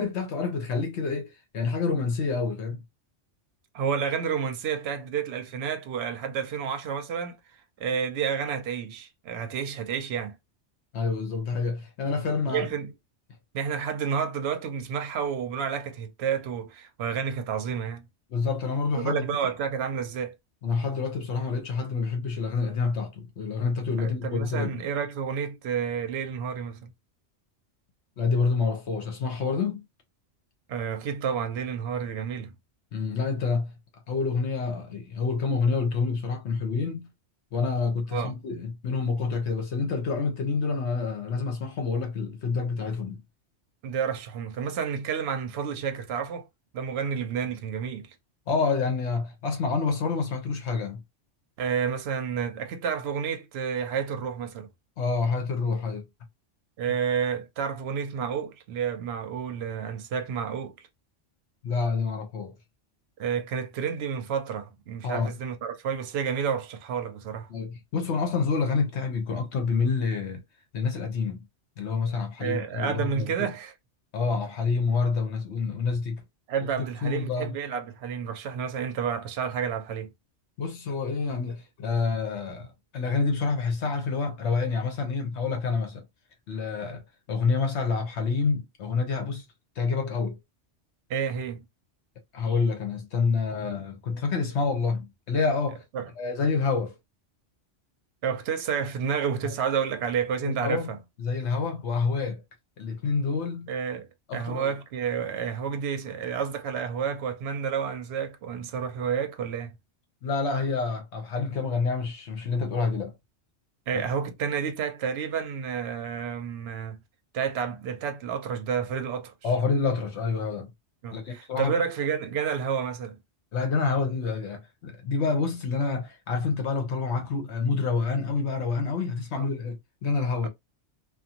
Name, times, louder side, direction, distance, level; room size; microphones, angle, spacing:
voice 1, 0.0-2.8 10.9-12.7 18.3-19.2 20.6-24.8 28.2-29.8 32.9-33.7 34.1-37.1 37.5-43.2 48.5-51.0 55.0-56.1 61.6-62.5 65.0-65.3 67.5-70.4 70.7-71.4 71.8-73.3 74.1-76.2 76.6-77.5 80.6-86.0 86.5-87.0 87.3-89.4 89.8-90.4 92.3-95.8 96.2-96.9 100.4-102.4 102.8-103.7 104.3-104.7 110.2-113.1 113.9-114.0 119.4-120.7 121.1-121.8 123.5-130.5, left 4 dB, 70° left, 1.0 m, -28 dB
voice 2, 3.7-7.4 7.8-10.4 12.5-12.9 13.5-18.0 18.9-20.3 24.0-26.9 30.7-32.5 38.1-38.3 43.8-46.5 46.7-48.1 51.6-54.7 56.8-60.9 63.2-67.5 72.4-73.7 76.5-80.1 91.1-91.6 95.9-96.1 98.2-101.0 103.7-109.7 113.9-117.0 117.3-119.3 121.0-123.2 129.3-129.5 130.4-130.5, right 7 dB, 70° right, 0.8 m, -30 dB
2.5 x 2.4 x 2.7 m
omnidirectional pair, 1.2 m